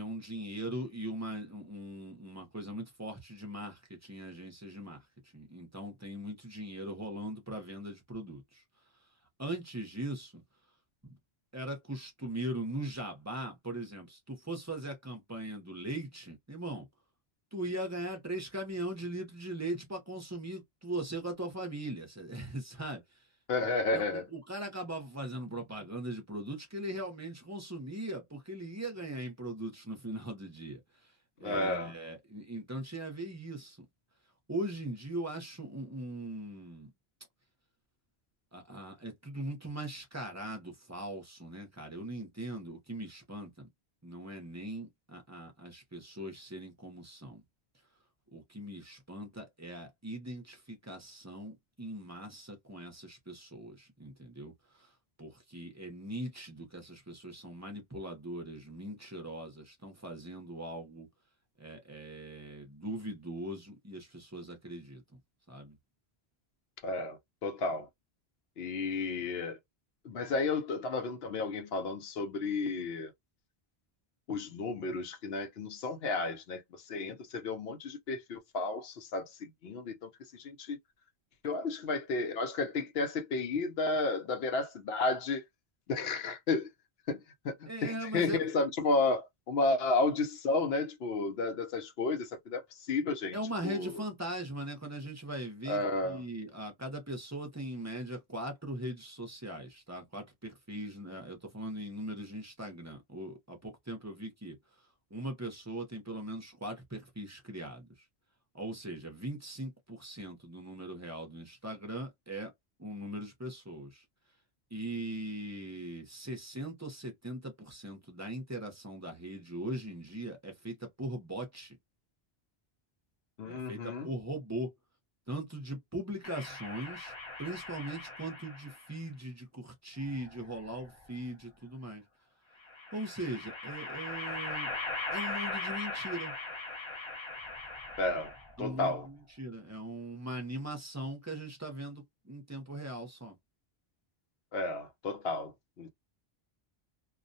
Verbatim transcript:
um dinheiro e uma, um, uma coisa muito forte de marketing, agências de marketing. Então, tem muito dinheiro rolando para a venda de produtos. Antes disso, era costumeiro no jabá, por exemplo, se tu fosse fazer a campanha do leite, irmão, tu ia ganhar três caminhões de litro de leite para consumir você com a tua família, sabe? O cara acabava fazendo propaganda de produtos que ele realmente consumia, porque ele ia ganhar em produtos no final do dia. É, então tinha a ver isso. Hoje em dia eu acho um... um a, a, é tudo muito mascarado, falso, né, cara? Eu não entendo. O que me espanta não é nem a, a, as pessoas serem como são. O que me espanta é a identificação em massa com essas pessoas, entendeu? Porque é nítido que essas pessoas são manipuladoras, mentirosas, estão fazendo algo é, é, duvidoso e as pessoas acreditam, sabe? É, total. E... Mas aí eu estava vendo também alguém falando sobre os números que, né, que não são reais, né? Que você entra, você vê um monte de perfil falso, sabe, seguindo, então fica assim, gente, que horas que vai ter? Eu acho que tem que ter a C P I da, da veracidade, é, mas é... sabe, tipo, uma, uma audição, né, tipo, da, dessas coisas, sabe, não é possível, gente. É uma tipo... rede fantasma, né, quando a gente vai ver é... que a, cada pessoa tem, em média, quatro redes sociais, tá? Quatro perfis, né? Eu tô falando em números de Instagram. O, há pouco tempo eu vi que uma pessoa tem pelo menos quatro perfis criados. Ou seja, vinte e cinco por cento do número real do Instagram é o número de pessoas. E sessenta ou setenta por cento da interação da rede hoje em dia é feita por bot. Uhum. É feita por robô. Tanto de publicações, principalmente, quanto de feed, de curtir, de rolar o feed e tudo mais. Ou seja, é, é, é um mundo de mentira. É, total. É um mundo de mentira. É uma animação que a gente está vendo em tempo real só. É, total.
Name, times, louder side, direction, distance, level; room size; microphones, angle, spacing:
voice 1, 0.0-5.1 5.3-8.6 9.4-10.4 11.0-11.2 11.5-16.9 17.5-23.2 23.9-31.1 31.4-33.9 34.5-36.9 38.5-43.7 44.0-47.4 48.3-54.9 55.2-61.1 61.6-65.2 65.5-65.8 87.7-88.4 93.3-104.6 105.1-107.9 108.5-112.5 112.8-114.0 114.7-121.8 123.5-124.7 125.3-127.1 127.4-132.0 132.9-134.7 135.1-136.3 138.6-143.3, right 1 dB, 20° right, 0.6 m, -40 dB
voice 2, 23.5-24.3 31.4-31.9 66.8-67.9 68.6-69.6 70.0-73.1 74.3-76.6 76.9-80.8 81.4-85.4 85.9-86.7 87.1-87.2 87.4-93.4 93.6-93.9 95.7-96.2 123.4-124.1 138.0-138.3 138.6-139.1 144.5-145.9, left 3 dB, 75° left, 0.8 m, -32 dB
sound 1, 126.2-128.9 130.0-131.0 132.6-138.6, left 3 dB, 35° left, 0.6 m, -40 dB
2.4 x 2.1 x 2.5 m
omnidirectional pair, 1.1 m